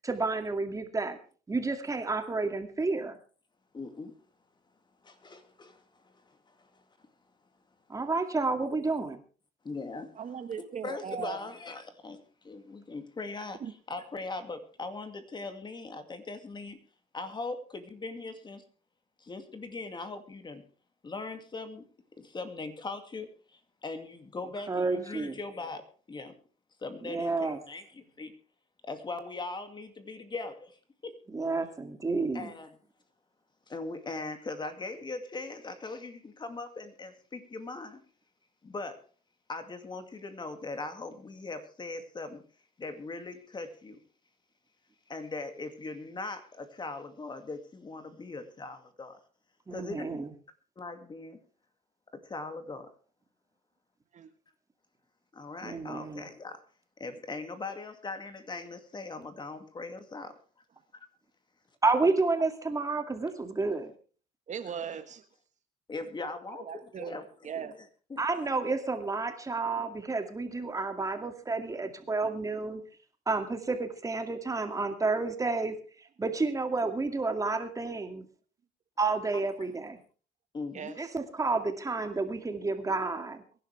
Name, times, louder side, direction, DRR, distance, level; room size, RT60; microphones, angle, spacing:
voice 1, 0.0-1.2 1.5-3.2 7.9-9.2 24.7-25.4 27.0-27.6 31.3-32.5 49.7-50.3 55.6-56.3 61.8-63.9 68.2-72.8 73.3-75.8 76.2-78.2 79.0-80.0 81.0-83.4, right 3 dB, 20° right, 6 dB, 2.3 m, -30 dB
voice 2, 3.7-4.1 5.0-6.8 9.6-10.1 10.8-16.8 17.1-18.6 19.2-20.6 21.0-21.9 22.2-26.4 26.8-28.3 28.8-30.8 31.0-31.2 32.3-32.7 33.7-38.0 38.6-39.0 39.5-42.4 42.8-44.0 45.1-49.2 49.7-50.0 50.8-51.4 52.1-52.9 55.3-56.6 57.0-60.3 60.9-61.1 65.9-67.3 67.5-68.2 80.5-80.9, left 3 dB, 25° left, 8 dB, 2.3 m, -40 dB
voice 3, 10.1-11.4 13.6-13.7 54.1-54.3 64.5-65.2 66.6-67.2 67.4-67.8 80.7-81.0 82.0-82.1, right 7 dB, 45° right, 9 dB, 1.5 m, -38 dB
23.0 x 11.0 x 3.4 m, 0.38 s
cardioid pair, 110°, 17 cm